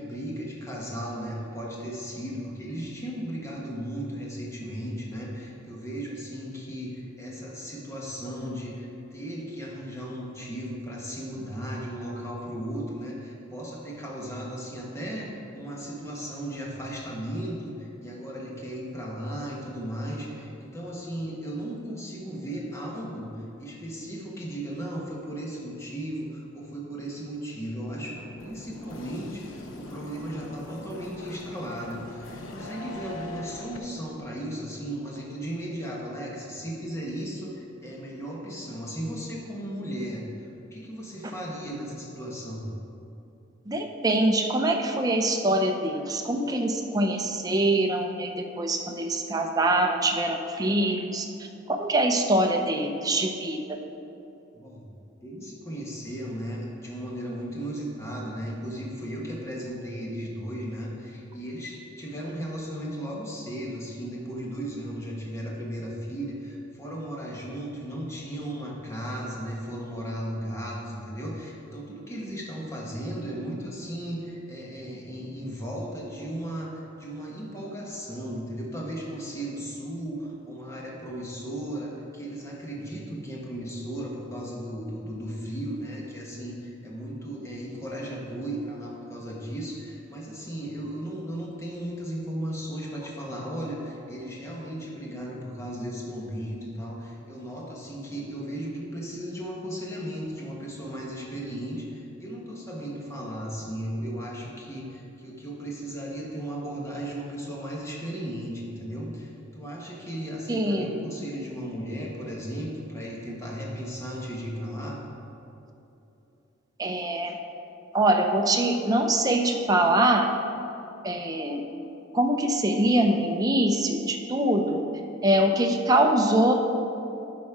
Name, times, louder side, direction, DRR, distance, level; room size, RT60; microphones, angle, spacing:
voice 1, 0.0-42.7 54.5-54.9 55.2-115.1, right 1 dB, 15° left, -3 dB, 1.3 m, -36 dB
sound 1, 28.1-33.8, left 2 dB, 90° left, 0.8 m, -42 dB
voice 2, 43.7-51.3 51.7-53.6 110.5-110.9 116.8-117.4 117.9-120.3 121.0-121.6 122.1-124.8 125.2-126.5, right 1 dB, 20° right, 3 dB, 0.6 m, -24 dB
11.5 x 4.2 x 4.9 m, 2.8 s
head